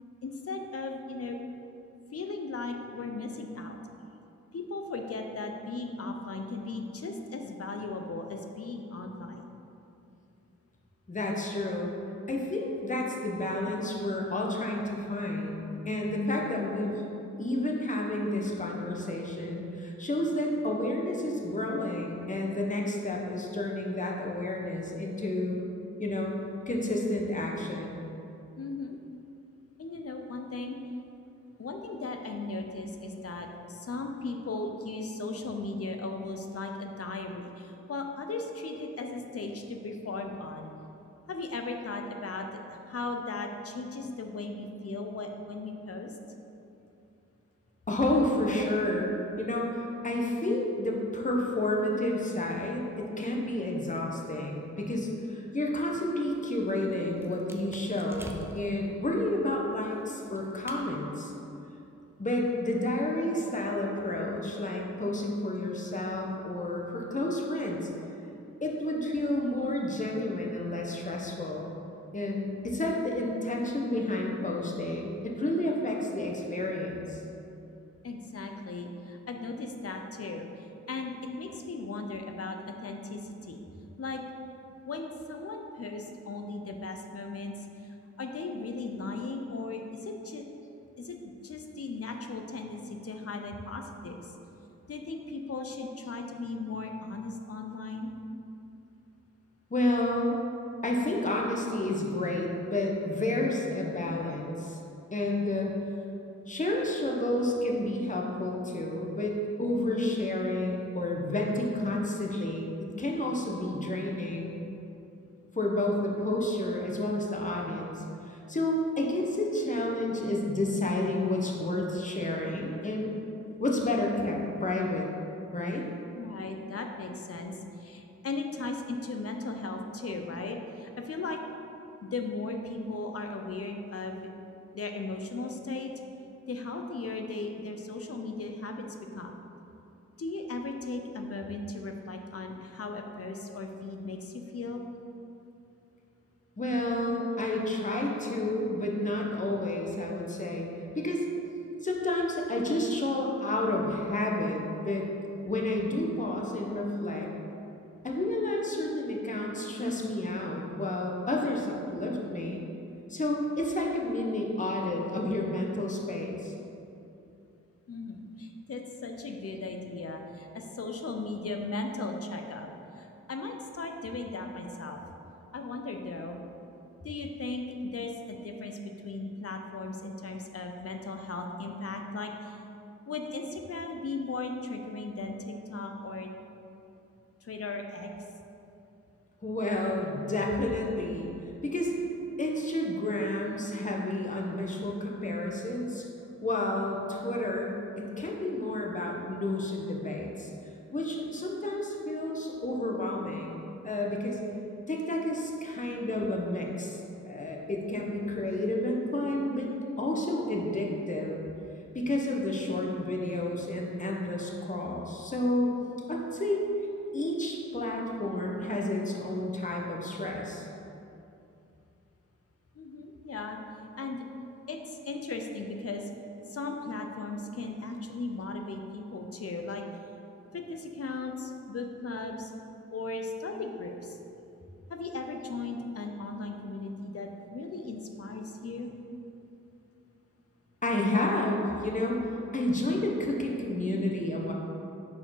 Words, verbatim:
Instead of, you know, feeling like we're missing out, people forget that being offline can be just as valuable as being online. That's true. I think that's the balance we're all trying to find. And the fact that we're even having this conversation shows that awareness is growing. And the next step is turning that awareness into, you know, consistent action. Mm-hmm. And you know, one thing, one thing that I notice is that some people use social media almost like a diary, while others treat it as a stage to perform on. Have you ever thought about how that changes the way we feel when, when we post? Oh, for sure. You know, I think the performative side, it can be exhausting because you're constantly curating what you show and worrying about likes or comments. But the diary style approach, like posting for yourself or for close friends, it would feel more genuine and less stressful. And it's like the intention behind posting, it really affects the experience. Exactly. I've noticed that too. And it makes me wonder about authenticity. Like, when someone posts only the best moments, are they really lying or is it just is it just the natural tendency to highlight positives? Do you think people should try to be more honest online? Well, I think honesty is great, but there's a balance. And uh, sharing struggles can be helpful too, but oversharing or venting constantly, it can also be draining for both the poster as well as the audience. So I guess the challenge is deciding what's worth sharing and what's better kept private, right? Right, that makes sense. And it ties into mental health too, right? I feel like the more people are aware of their emotional state, the healthier they, their social media habits become. Do you ever take a moment to reflect on how a post or feed makes you feel? Well, I try to, but not always, I would say. Because sometimes I just scroll out of habit, but when I do pause and reflect, I realize certain accounts stress me out while others uplift me. So it's like a mini audit of your mental space. Mhm. That's such a good idea. A social media mental checkup. I might start doing that myself. I wonder though, do you think there's a difference between platforms in terms of mental health impact? Like, would Instagram be more triggering than TikTok or Twitter X? Well, definitely. Because Instagram's heavy on visual comparisons, while Twitter, it can be more about news and debates, which sometimes feels overwhelming uh, because TikTok is kind of a mix. Uh, it can be creative and fun, but also addictive because of the short videos and endless scrolls. So I'd say each platform has its own type of stress. Mhm. Yeah, and it's interesting because some platforms can actually motivate people too, like fitness accounts, book clubs, or study groups. Have you ever joined an online community that really inspires you? I have, you know, I joined a cooking community a while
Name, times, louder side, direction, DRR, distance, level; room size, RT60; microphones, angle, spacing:
voice 1, 0.2-1.4 2.1-3.8 4.5-9.4 28.6-29.0 29.8-30.8 31.6-40.7 41.3-46.1 78.0-83.6 84.0-84.2 84.9-90.4 91.0-94.3 94.9-98.1 126.1-131.4 132.0-134.3 134.7-135.9 136.5-138.9 139.1-139.4 140.2-144.8 167.9-172.7 172.9-175.0 175.5-176.4 177.0-178.8 179.0-182.6 183.1-186.3 187.4-188.1 222.7-223.6 224.0-224.2 224.7-226.1 226.5-229.8 230.5-232.5 232.9-234.2 234.9-238.9, left 3 dB, 50° left, 4 dB, 0.6 m, -37 dB
voice 2, 11.1-11.9 12.3-17.0 17.4-25.7 26.0-26.4 26.7-28.0 47.9-61.3 62.2-67.9 68.6-71.8 72.1-77.2 99.7-100.4 100.8-104.8 105.1-105.8 106.5-114.7 115.6-123.1 123.6-125.0 125.5-125.8 146.6-150.7 150.9-151.2 151.8-155.0 155.5-157.3 158.0-162.6 163.1-166.5 189.4-191.3 191.6-191.9 192.4-196.1 196.4-200.5 200.9-204.4 204.9-209.7 210.0-211.4 211.9-215.7 216.1-216.6 217.1-220.7 240.8-244.5, left 1 dB, 25° left, -1 dB, 0.9 m, -30 dB
sound 1, 56.0-58.7 59.5-60.8, right 1 dB, 10° right, 0.5 m, -48 dB
4.6 x 4.3 x 5.7 m, 2.7 s
cardioid pair, 55°, 30 cm